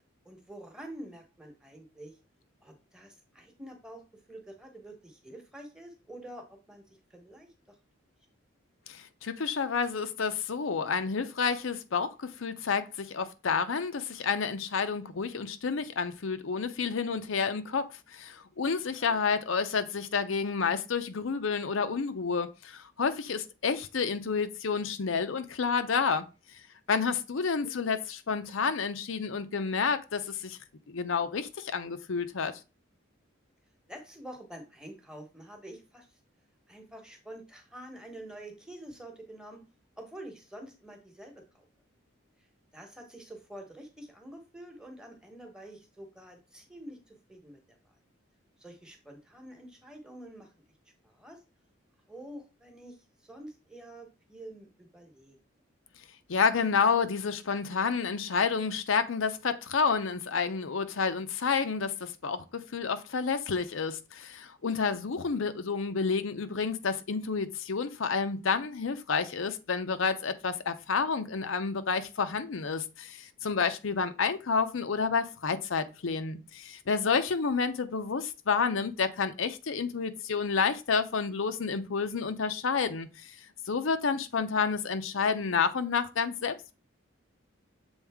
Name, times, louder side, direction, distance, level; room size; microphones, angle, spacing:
voice 1, 0.2-2.2 2.6-4.0 4.3-6.8 7.1-7.8 18.8-19.2 27.6-27.8 33.9-36.2 36.7-39.6 40.0-41.6 42.7-47.9 48.6-50.5 51.0-51.4 52.1-55.4 64.9-65.0 84.1-84.2, right 1 dB, 5° right, 1.1 m, -47 dB
voice 2, 8.9-26.3 26.9-30.6 30.9-32.5 56.3-83.4 83.7-86.7, left 5 dB, 75° left, 0.6 m, -30 dB
7.1 x 4.0 x 3.5 m
head